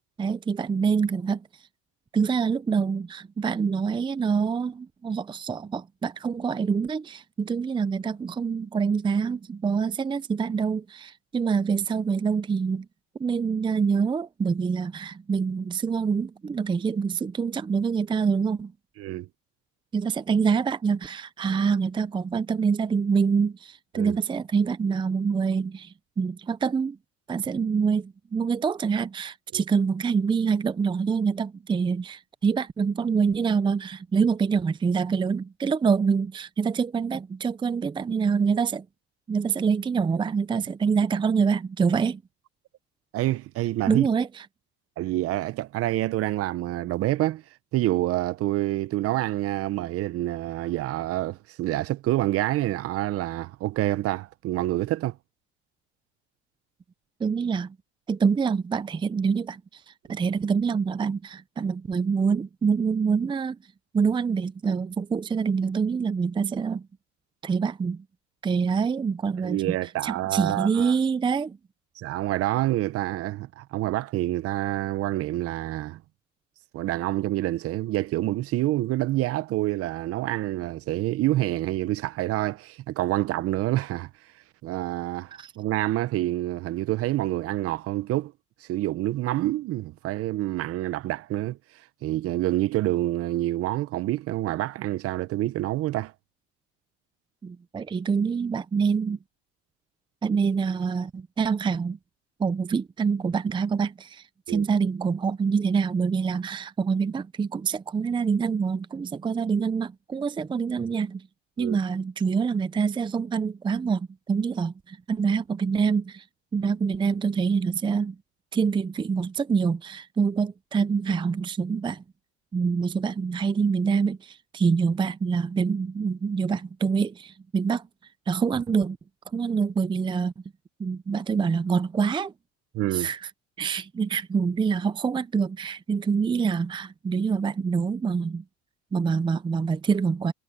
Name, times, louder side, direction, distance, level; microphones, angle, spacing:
voice 1, 0.2-1.5 2.1-12.9 13.2-18.7 19.9-27.0 27.3-38.9 39.3-42.2 43.9-44.3 57.2-57.8 58.1-63.6 63.9-66.9 67.4-68.0 68.4-71.6 85.4-85.5 97.4-99.2 100.2-102.0 102.4-111.3 111.6-116.2 116.5-118.2 118.5-122.0 122.5-127.9 128.3-129.0 129.3-130.3 130.8-132.3 132.9-133.3 133.6-138.4 138.9-140.3, right 5 dB, 15° right, 0.6 m, -26 dB
voice 2, 19.0-19.3 23.9-24.1 29.5-29.6 43.1-44.1 45.0-47.4 47.7-55.2 69.4-70.9 72.0-76.0 76.7-84.1 84.6-88.3 88.7-91.6 92.0-96.1 104.5-104.6 111.6-111.8 132.7-133.1, right 16 dB, 50° right, 1.0 m, -27 dB
supercardioid pair, 105°, 29 cm